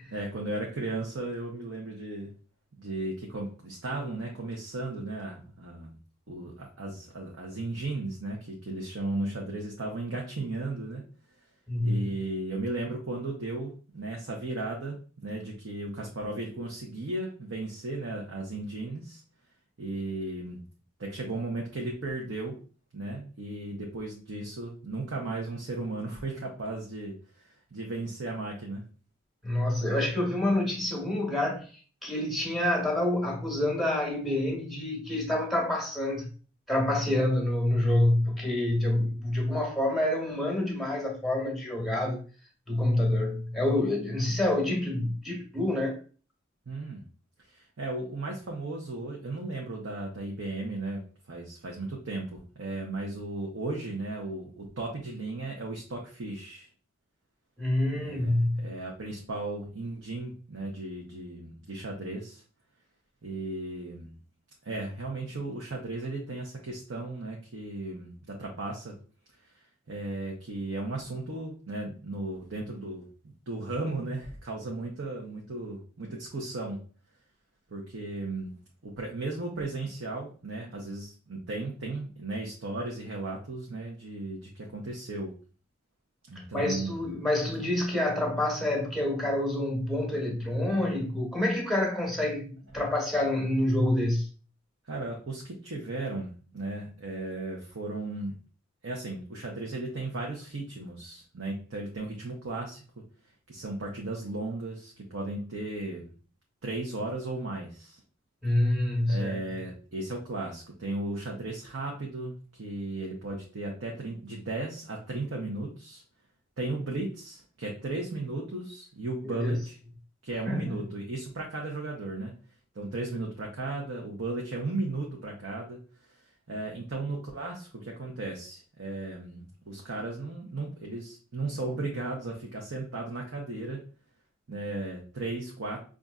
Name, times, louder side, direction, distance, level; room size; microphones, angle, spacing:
voice 1, 0.1-2.3 2.8-5.9 6.3-11.0 11.8-19.2 19.8-20.6 21.0-22.6 22.9-28.8 46.7-47.0 47.5-51.0 51.3-56.7 57.9-62.4 63.2-64.2 64.6-69.0 69.4-69.5 69.9-76.8 77.7-78.5 78.8-85.3 86.3-87.0 94.9-98.3 98.8-102.8 103.5-106.0 106.6-108.0 109.0-116.0 116.6-119.8 120.2-122.3 122.7-126.2 126.5-133.8 134.5-135.8, right 2 dB, 70° right, 0.8 m, -35 dB
voice 2, 11.7-12.0 29.4-31.7 32.0-36.3 36.7-42.2 42.7-46.0 57.6-58.6 86.5-94.3 108.4-109.4 119.2-119.6 120.5-120.7, left 1 dB, ahead, 1.1 m, -27 dB
5.3 x 2.5 x 2.4 m
head